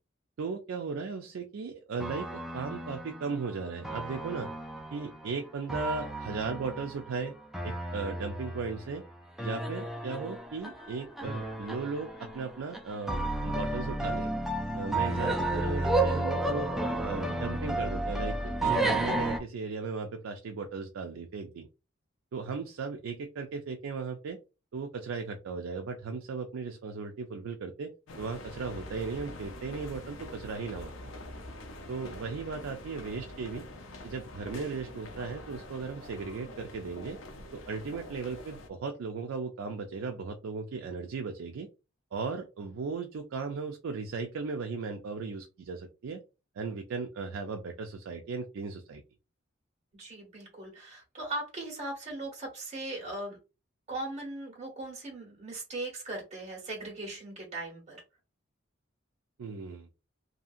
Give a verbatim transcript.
तो क्या हो रहा है उससे कि अ, लाइक काम काफ़ी कम हो जा रहा है। आप देखो ना कि एक बंदा हज़ार बॉटल्स उठाए एक अ, डंपिंग पॉइंट से या फिर क्या हो कि एक अ, दो लोग अपना-अपना अ, बॉटल्स उठा लें। अ, मैं एग्ज़ाम्पल दे रहा हूँ यहाँ पे वो अ, डंपिंग कर देते हैं लाइक एक बंदे ने किसी एरिया में वहाँ पे प्लास्टिक बॉटल्स डाल दी, फेंक दी। तो हम सब एक-एक करके फेंकें वहाँ पे, तो वो कचरा इकट्ठा हो जाएगा। बट हम सब अपनी रिस्पॉन्सिबिलिटी फुलफिल करते, तो वहाँ कचरा होता ही नहीं, हम फेंकते ही नहीं बॉटल, तो कचरा ही ना होता। तो वही बात आती है वेस्ट की भी, कि जब घर में वेस्ट होता है, तो उसको अगर हम सेग्रीगेट करके देंगे, तो अल्टीमेट लेवल पे बहुत लोगों का वो काम बचेगा, बहुत लोगों की एनर्जी बचेगी और वो जो काम है, उसको रिसाइकल में वही मैनपावर यूज़ की जा सकती है and we can a, have a better society and clean society. जी, बिल्कुल। तो आपके हिसाब से लोग सबसे अ, कॉमन वो कौन-सी मिस्टेक्स करते हैं सेग्रीगेशन के टाइम पर? हुँ।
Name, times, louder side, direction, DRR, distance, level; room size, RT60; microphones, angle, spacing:
voice 1, 0.4-4.5 4.9-7.3 7.6-9.0 9.4-14.3 14.7-16.7 17.0-21.7 22.3-24.4 24.7-31.1 31.9-33.6 34.0-37.2 37.5-41.7 42.1-46.2 46.6-49.0 59.4-59.9, right 4 dB, 90° right, 5 dB, 0.4 m, -36 dB
sound 1, 2.0-19.4, right 2 dB, ahead, 0.3 m, -32 dB
voice 2, 18.6-18.9 50.0-53.4 53.9-58.0, right 2 dB, 35° right, -1 dB, 1.3 m, -39 dB
sound 2, 28.1-38.7, left 1 dB, 80° left, 0.5 m, -45 dB
2.7 x 2.7 x 2.4 m, 0.30 s
head